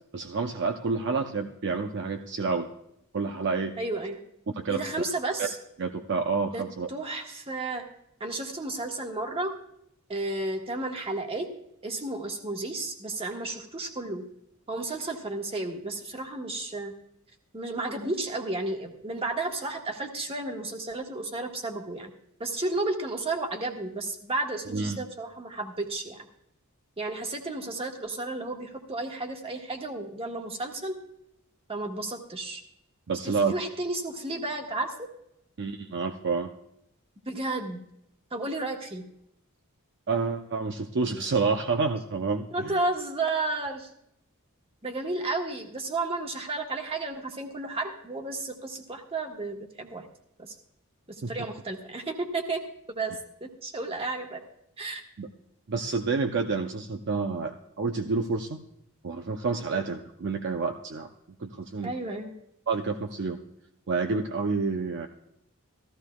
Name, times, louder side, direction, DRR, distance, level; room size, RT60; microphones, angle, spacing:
voice 1, 0.1-2.7 3.1-3.8 4.6-4.8 5.4-5.5 5.8-6.9 24.7-25.0 33.1-33.5 35.6-36.5 40.1-42.8 51.2-51.3 55.2-55.3 55.7-58.6 59.0-61.1 61.4-61.9 62.7-63.4 63.9-65.1, right 4 dB, 55° right, 5 dB, 0.6 m, -29 dB
voice 2, 3.8-4.2 4.7-5.6 6.5-6.6 6.9-7.8 8.2-9.5 10.1-11.5 11.8-14.2 14.7-16.9 17.5-22.1 22.4-26.2 27.0-31.0 31.7-32.6 33.2-35.1 37.3-37.8 38.3-39.0 42.5-43.9 44.8-50.0 50.4-50.5 51.1-52.6 52.9-53.1 53.4-54.4 54.8-55.0 59.7-59.8 61.8-62.3, right 2 dB, 25° right, 2 dB, 1.4 m, -32 dB
15.0 x 14.5 x 2.3 m, 0.77 s
head